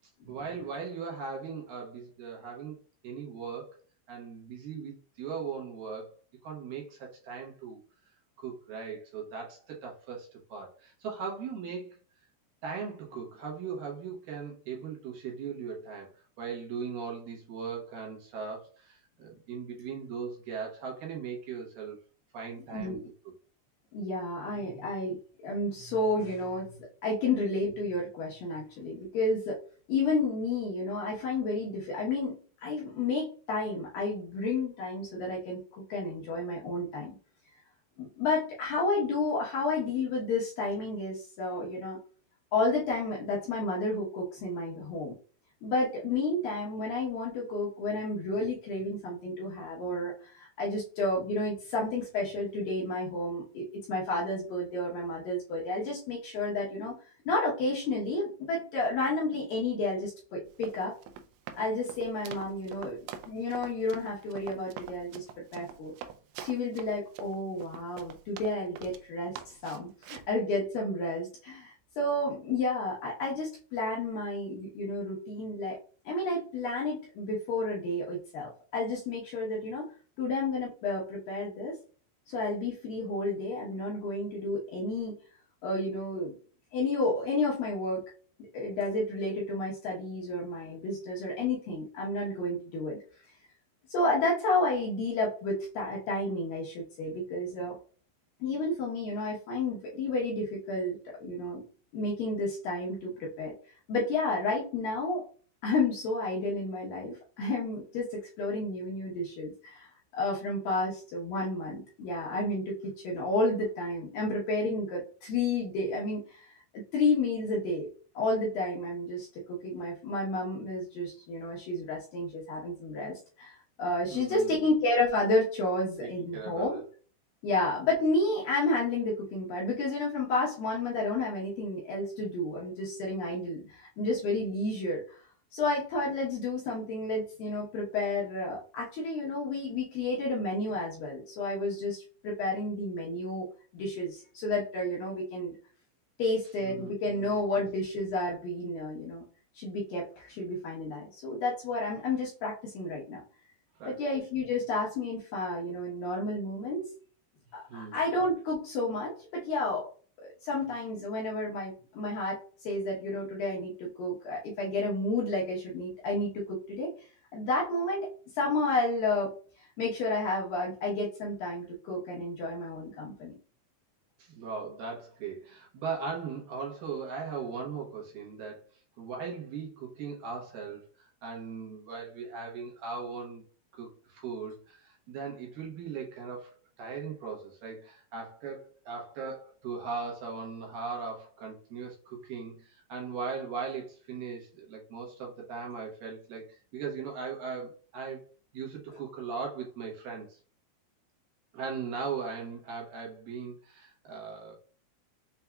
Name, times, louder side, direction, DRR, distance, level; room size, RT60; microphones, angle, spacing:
voice 1, 0.3-2.8 3.0-3.7 4.1-6.1 6.4-7.8 8.4-12.0 12.6-16.1 16.4-22.0 22.3-23.0 23.2-23.3 124.1-124.7 126.0-126.8 146.6-147.6 153.8-154.0 157.7-158.0 174.2-183.4 183.7-198.2 198.5-200.4 201.5-204.5, right 5 dB, 65° right, -2 dB, 2.4 m, -39 dB
voice 2, 23.9-26.7 27.0-29.6 29.9-37.1 38.0-42.0 42.5-45.1 45.6-56.9 57.3-61.0 61.5-63.0 63.2-65.9 66.4-75.8 76.1-81.8 82.3-85.1 85.6-86.3 86.7-88.0 88.4-93.0 93.9-97.8 98.4-101.6 101.9-103.5 103.9-105.2 105.6-117.9 118.1-126.8 127.4-135.2 135.5-143.5 143.7-145.5 146.2-149.2 149.5-153.2 153.9-156.9 157.5-159.9 160.4-166.9 167.3-168.1 168.3-173.3, left 2 dB, 70° left, -4 dB, 2.3 m, -31 dB
Run, 60.5-69.0 69.4-70.3, right 8 dB, 85° right, 2.6 m, -44 dB
7.0 x 2.6 x 2.2 m, 0.40 s
omnidirectional pair, 5.0 m